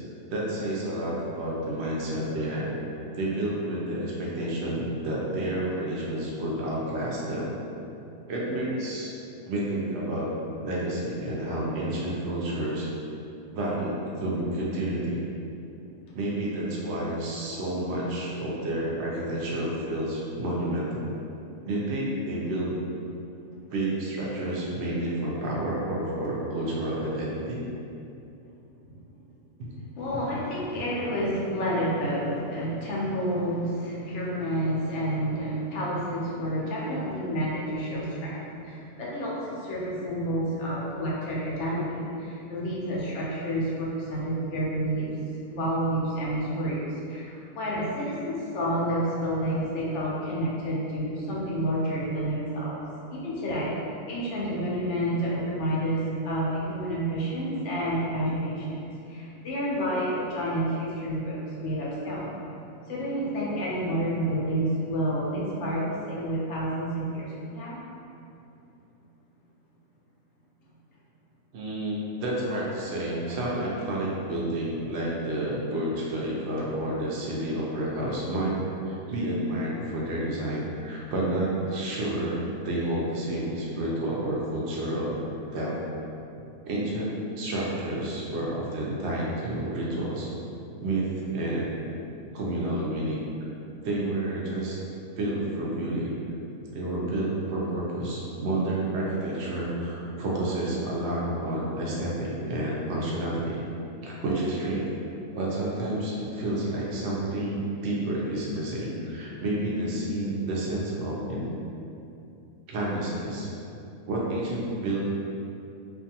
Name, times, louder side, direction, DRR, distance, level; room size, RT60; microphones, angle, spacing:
voice 1, 0.3-2.7 3.2-7.5 8.3-9.1 9.5-10.3 10.6-12.9 13.5-15.2 16.1-21.1 21.6-22.7 23.7-27.6 29.6-29.7 71.5-78.6 78.9-82.4 82.6-85.2 85.5-85.7 86.6-90.3 90.8-91.7 92.3-93.2 93.8-94.8 95.2-96.1 96.7-103.6 104.0-104.8 105.3-111.5 112.7-113.5 114.1-115.0, right 1 dB, 70° right, -5 dB, 0.6 m, -30 dB
voice 2, 25.3-25.7 28.9-29.0 30.0-45.1 45.5-53.7 54.1-62.4 62.9-67.8 73.2-73.8 104.0-104.2, equal, 70° left, -6 dB, 0.7 m, -29 dB
2.5 x 2.3 x 2.7 m, 2.7 s
omnidirectional pair, 1.6 m